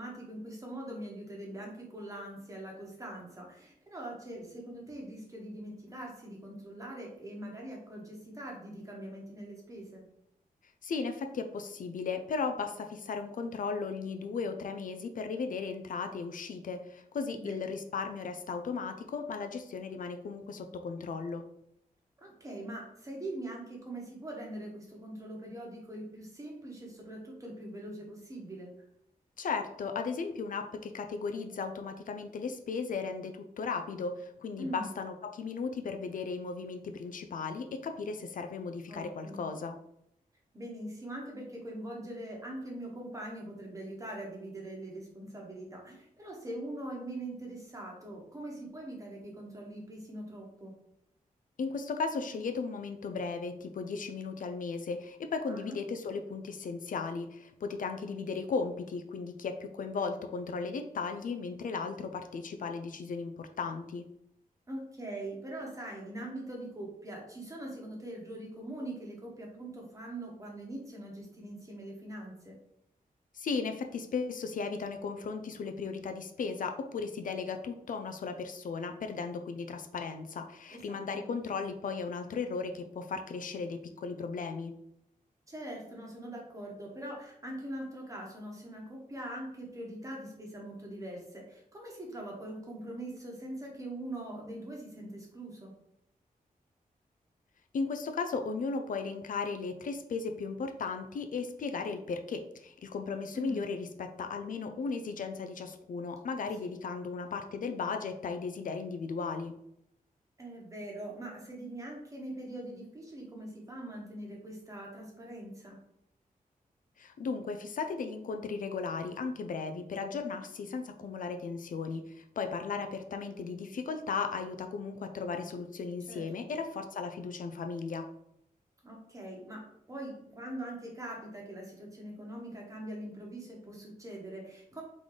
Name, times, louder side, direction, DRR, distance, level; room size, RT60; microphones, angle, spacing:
voice 1, 0.0-10.0 17.3-17.5 22.2-28.7 34.6-34.9 38.9-39.5 40.5-50.7 55.5-55.8 64.7-72.6 80.7-81.3 85.5-95.7 103.3-103.7 110.4-115.8 126.1-126.3 128.8-129.6 129.9-134.8, right 1 dB, 20° right, -1 dB, 1.1 m, -42 dB
voice 2, 10.8-21.4 29.4-39.8 51.6-64.0 73.3-84.7 97.7-109.5 117.0-128.1, left 4 dB, 65° left, 6 dB, 0.4 m, -36 dB
3.8 x 3.8 x 3.2 m, 0.74 s
wide cardioid pair, 160°, 15 cm